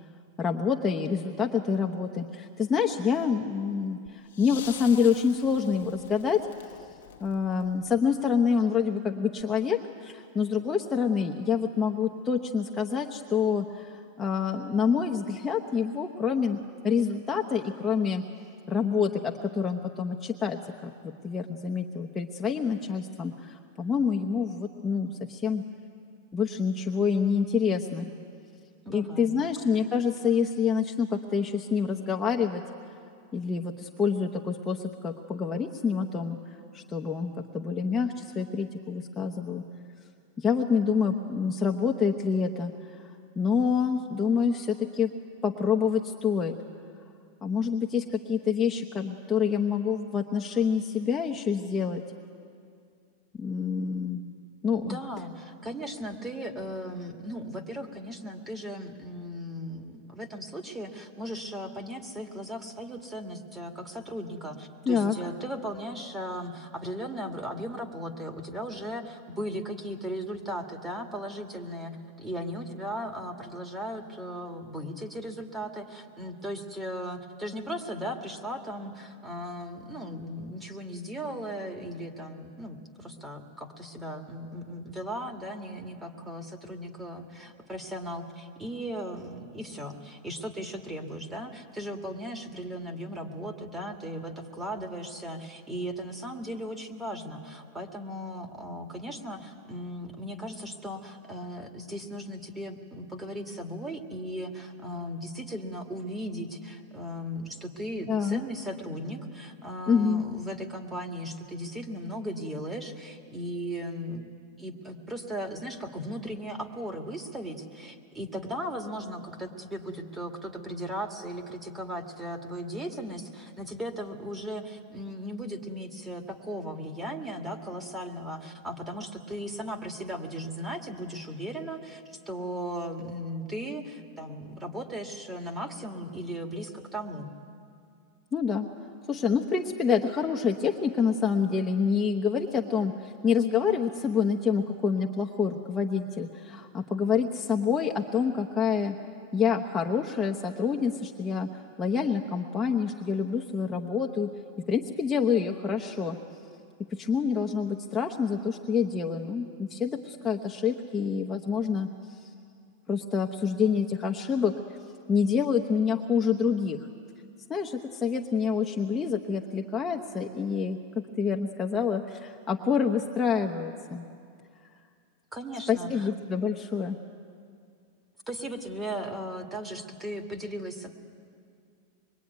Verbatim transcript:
работа и результат этой работы. Ты знаешь, я, мне вот на самом деле очень сложно его разгадать. С одной стороны, он вроде бы как бы человек, но с другой стороны, я вот могу точно сказать, что, на мой взгляд, его кроме результата и кроме работы, от которой он потом отчитается, как вот ты верно заметила, перед своим начальством, по-моему, ему вот ну, совсем больше ничего и не интересно. И ты знаешь, мне кажется, если я начну как-то еще с ним разговаривать, или вот использую такой способ, как поговорить с ним о том, чтобы он как-то более мягче свою критику высказывал, я вот не думаю, сработает ли это, но думаю, все-таки попробовать стоит. А может быть, есть какие-то вещи, которые я могу в отношении себя еще сделать? М, Ну, Да, конечно, ты, э, ну, во-первых, конечно, ты же м, в этом случае можешь э, поднять в своих глазах свою ценность э, как сотрудника. То есть так, э, ты выполняешь э, определенный обр- объем работы, у тебя уже были какие-то результаты, да, положительные, и они у тебя э, продолжают э, быть, эти результаты. М, То есть э, ты же не просто, да, пришла там, э, ну, ничего не сделала или там, ну, просто как-то себя м, вела, да, не, не как э, сотрудник, э, профессионал, и, э, и все. И что ты еще требуешь, да? Ты же выполняешь определенный объем работы, да, ты в это вкладываешься, и это на самом деле очень важно. Поэтому, э, конечно, м, мне кажется, что э, здесь нужно тебе поговорить с собой и э, действительно увидеть, э, что ты да. ценный сотрудник э, Мгм. в этой компании, что ты действительно много делаешь, и, и просто, знаешь, как внутренние опоры выставить, и тогда, возможно, когда тебе будет э, кто-то придираться или критиковать э, твою деятельность, на тебя это уже м, не будет иметь э, такого влияния, да, колоссального, а потому что ты сама про себя будешь знать и будешь уверена, что м, ты там работаешь на максимум или близко к тому. Ну да. Слушай, ну в принципе, да, это хорошая техника на самом деле. Не говорить о том, не разговаривать с собой на тему, какой у меня плохой руководитель, а поговорить с собой о том, какая я хорошая сотрудница, что я лояльна к компании, что я люблю свою работу и, в принципе, делаю ее хорошо. И почему мне должно быть страшно за то, что я делаю? Ну, все допускают ошибки, и, возможно, просто обсуждение этих ошибок не делают меня хуже других. Знаешь, этот совет мне очень близок и откликается, и, как ты верно сказала, опоры выстраиваются. Конечно. Спасибо тебе большое. Спасибо тебе э, также, что ты поделилась со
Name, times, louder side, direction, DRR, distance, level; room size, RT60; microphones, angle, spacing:
voice 1, 0.4-6.5 7.2-18.2 18.7-25.6 26.3-28.1 28.9-32.6 33.3-36.4 36.7-39.6 40.4-45.1 45.4-46.5 47.4-52.0 53.4-54.3 54.6-55.0 64.9-65.1 108.1-108.4 109.9-110.2 138.3-138.7 139.1-149.0 149.3-154.3 154.7-156.2 156.9-162.3 162.9-164.6 165.1-166.9 167.5-174.1 175.7-177.0, left 6 dB, 15° left, 1 dB, 1.0 m, -27 dB
sound 1, 4.1-8.2 9.4-9.5, left 11 dB, 85° left, 1.2 m, -46 dB
voice 2, 28.9-29.5 54.8-114.3 114.6-137.3 175.3-176.1 178.3-180.9, equal, 10° right, 3 dB, 2.2 m, -37 dB
24.5 x 22.5 x 9.5 m, 2.3 s
supercardioid pair, 145°, 0 cm